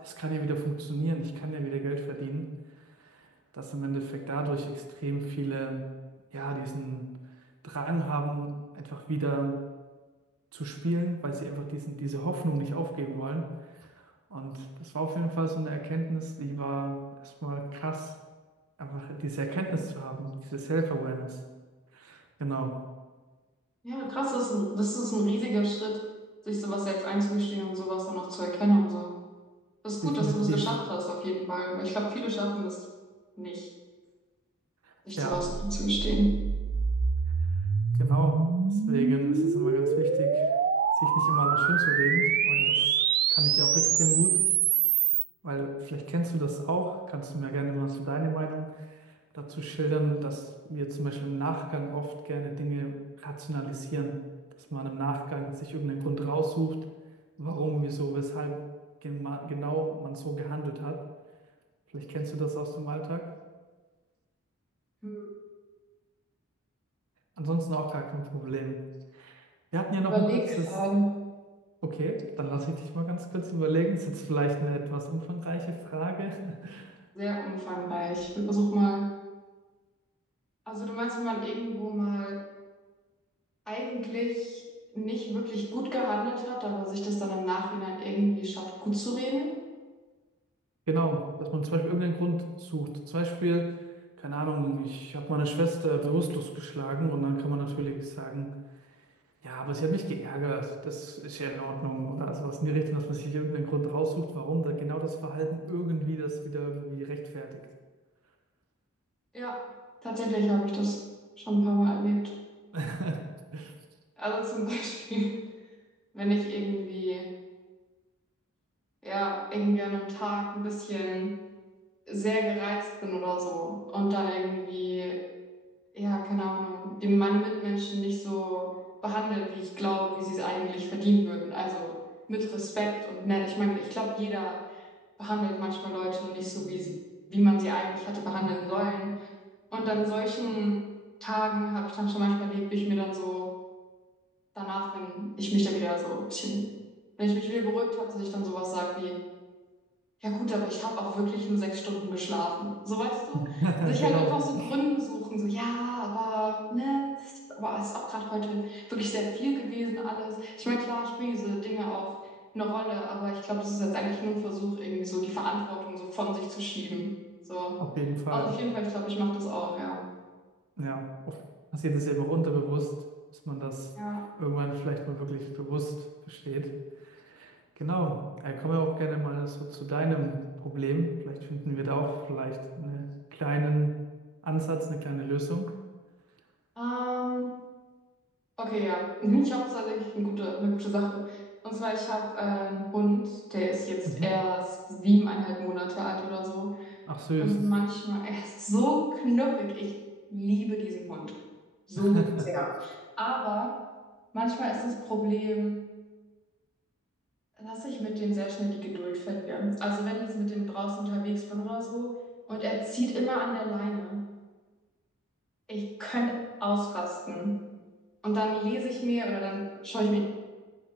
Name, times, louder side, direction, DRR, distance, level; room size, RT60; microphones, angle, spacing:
voice 1, 0.0-2.4 3.5-5.8 6.3-7.1 7.6-8.5 8.7-9.5 10.5-13.5 14.3-18.1 18.8-21.4 21.9-22.8 30.0-30.6 35.1-35.4 38.0-38.4 38.9-40.5 41.0-43.0 43.3-44.4 45.4-48.7 49.3-54.1 54.7-56.8 57.4-58.6 59.0-61.0 61.9-63.3 67.4-68.8 69.1-69.4 69.7-70.7 71.8-76.9 90.9-93.7 94.2-98.5 99.4-107.6 112.7-113.2 113.5-113.7 153.3-154.7 167.8-168.5 170.8-171.4 171.7-172.9 173.5-173.9 174.4-176.7 177.0-183.0 183.3-183.9 184.4-185.7 194.1-194.3 197.1-197.5 202.0-202.4, right 2 dB, 85° right, 4 dB, 1.0 m, -31 dB
voice 2, 23.8-26.0 26.5-29.1 29.8-32.8 33.4-33.7 35.0-36.3 65.0-65.3 70.1-71.1 77.1-79.0 80.7-82.4 83.7-84.6 84.9-89.5 109.3-109.5 110.0-111.0 111.5-112.3 114.2-115.3 116.1-117.3 119.0-121.3 122.1-125.2 125.9-128.7 129.0-132.0 132.3-134.8 135.2-137.0 137.3-139.3 139.7-140.8 141.2-143.5 144.6-146.7 147.2-149.2 150.2-157.3 157.6-162.1 162.5-167.1 167.5-167.7 168.3-170.0 174.0-174.2 186.8-187.6 188.6-194.6 194.9-197.0 197.4-199.9 200.3-201.3 201.9-203.7 204.3-205.8 207.6-212.1 212.5-214.2 215.7-216.3 216.6-217.6 218.2-220.2, right 1 dB, 5° left, -6 dB, 2.4 m, -30 dB
sound 1, 35.3-45.2, right 7 dB, 45° right, 0.3 m, -25 dB
13.0 x 8.5 x 2.9 m, 1.3 s
head